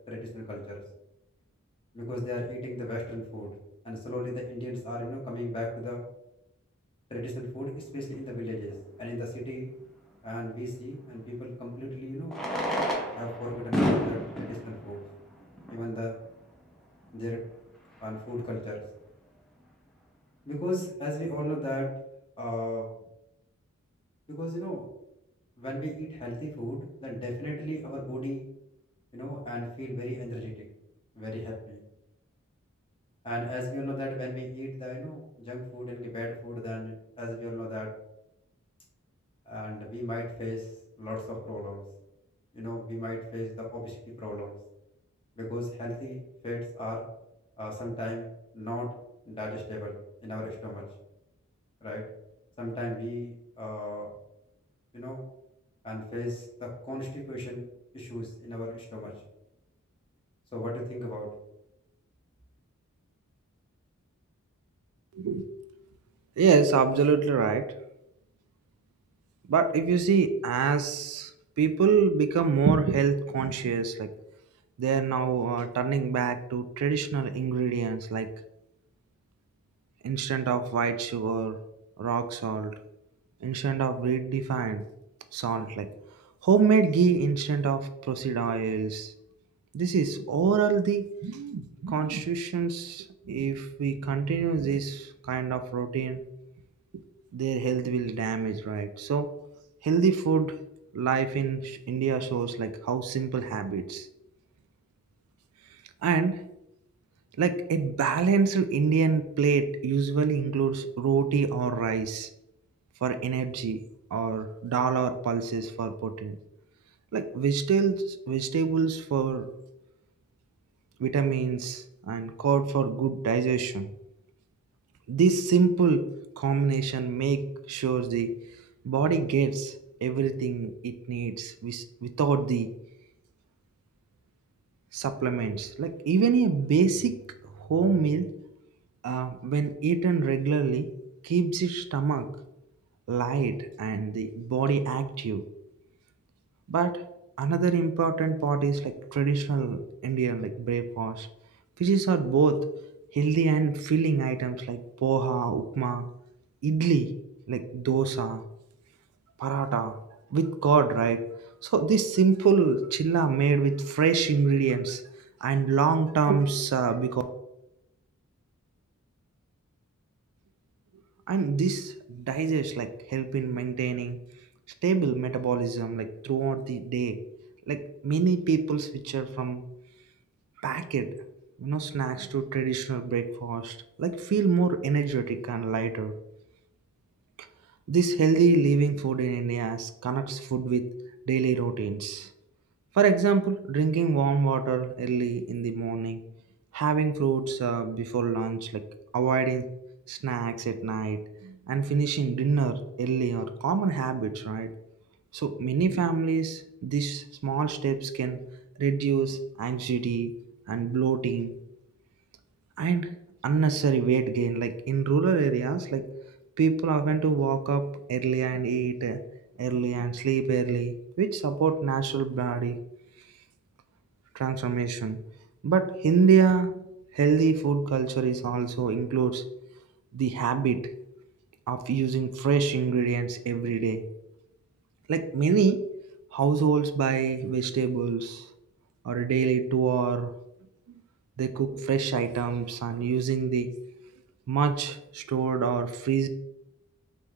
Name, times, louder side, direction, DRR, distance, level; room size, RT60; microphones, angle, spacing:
voice 1, 0.1-0.8 1.9-3.5 3.8-6.0 7.1-8.7 9.0-9.7 10.2-12.4 13.1-15.0 15.7-16.2 17.1-17.4 18.0-18.8 20.5-21.9 22.4-23.1 24.3-24.8 25.6-28.4 29.1-30.5 31.1-31.8 33.2-37.9 39.5-40.7 41.0-41.8 42.5-44.5 45.4-47.1 47.6-48.3 48.5-48.9 49.2-50.8 51.8-52.0 52.6-54.1 54.9-55.2 55.8-57.7 57.9-59.1 60.5-61.3, left 1 dB, 25° left, -2 dB, 1.0 m, -36 dB
Fireworks, 8.7-8.8 11.1-11.2 12.2-16.0 16.8-16.9 17.0-17.1 17.3-17.5 18.0-18.2, equal, ahead, 0.5 m, -31 dB
voice 2, 66.4-67.6 69.5-71.3 71.6-74.1 74.8-78.3 80.0-81.6 82.0-82.7 83.4-84.8 85.3-85.9 86.4-89.1 89.7-96.2 96.9-97.0 97.3-99.3 99.8-100.5 100.9-104.1 106.0-106.4 107.4-112.3 113.0-113.8 114.1-116.4 117.1-119.5 121.0-123.9 125.1-126.1 126.4-128.3 128.8-129.7 130.0-132.7 134.9-137.2 137.6-138.3 139.0-140.9 141.2-142.3 143.1-145.4 146.7-147.0 147.4-151.3 151.8-152.7 153.1-156.1 156.6-157.1 157.5-158.4 159.4-160.0 160.3-161.3 161.6-165.0 165.4-167.2 171.3-174.2 174.8-177.2 177.7-179.6 180.6-181.1 181.6-186.1 187.9-190.8 191.3-192.3 193.0-196.2 196.7-198.8 199.1-199.7 200.1-204.7 205.3-208.4 208.8-210.3 210.7-211.5 212.8-213.1 213.4-216.1 216.6-219.2 219.6-222.8 224.4-225.2 225.6-226.8 227.1-229.4 230.1-230.8 231.7-234.0 235.1-235.8 236.3-238.4 239.0-240.3 241.4-243.7 244.5-246.3, right 6 dB, 80° right, 10 dB, 0.3 m, -26 dB
3.3 x 3.1 x 3.4 m, 0.84 s
head